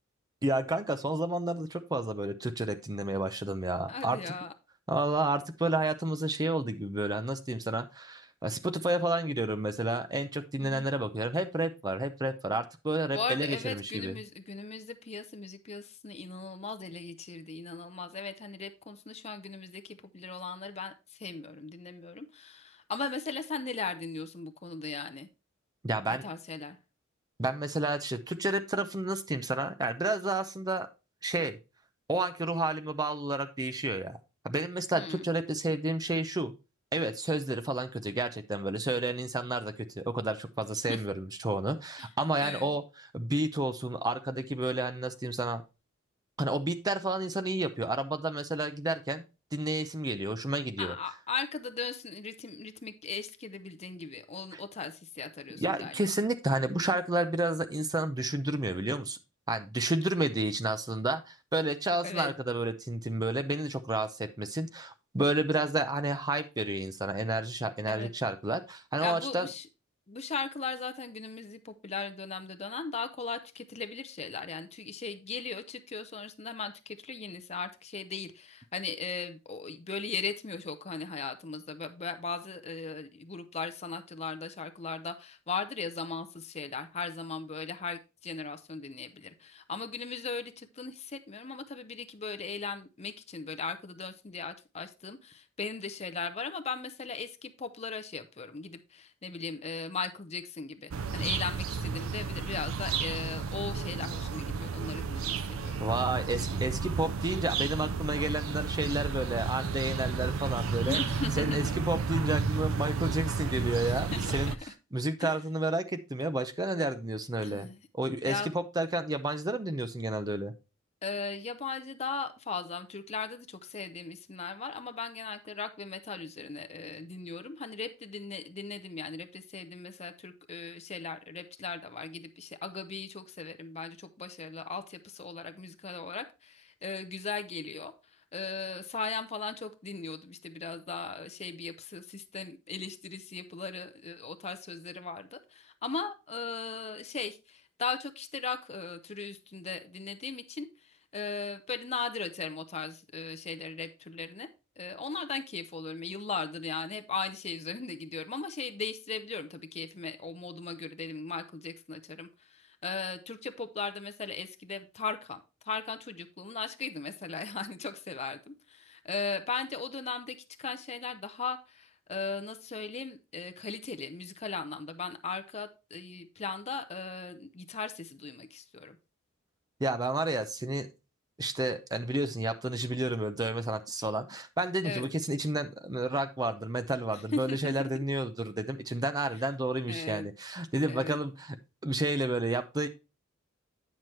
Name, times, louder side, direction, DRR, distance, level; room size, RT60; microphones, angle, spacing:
voice 1, 0.4-4.3 4.9-14.1 25.8-26.2 27.4-30.9 31.2-31.6 32.1-34.2 34.4-36.5 36.9-45.6 46.4-49.2 49.5-50.9 54.5-54.6 55.6-59.2 59.5-69.5 105.8-111.0 111.3-117.7 117.9-120.5 179.8-180.9 181.4-191.6 191.8-192.9, right 2 dB, 20° right, 10 dB, 0.6 m, -31 dB
voice 2, 3.9-4.5 10.6-10.9 13.1-25.3 26.1-26.8 34.9-35.2 40.9-41.0 42.0-42.1 42.4-42.8 50.8-56.0 62.0-62.3 67.9-68.1 69.0-69.7 70.1-105.9 110.8-111.7 113.8-114.6 115.2-115.3 117.4-117.8 118.2-118.6 121.0-137.9 138.3-154.5 154.8-165.4 165.6-179.0 184.0-184.1 184.8-185.1 187.1-187.9 189.9-190.3 190.9-191.2, left 5 dB, 30° left, 9 dB, 0.6 m, -38 dB
sound 1, 100.9-114.6, right 5 dB, 90° right, 0.5 m, -32 dB
9.2 x 5.9 x 3.2 m, 0.29 s
head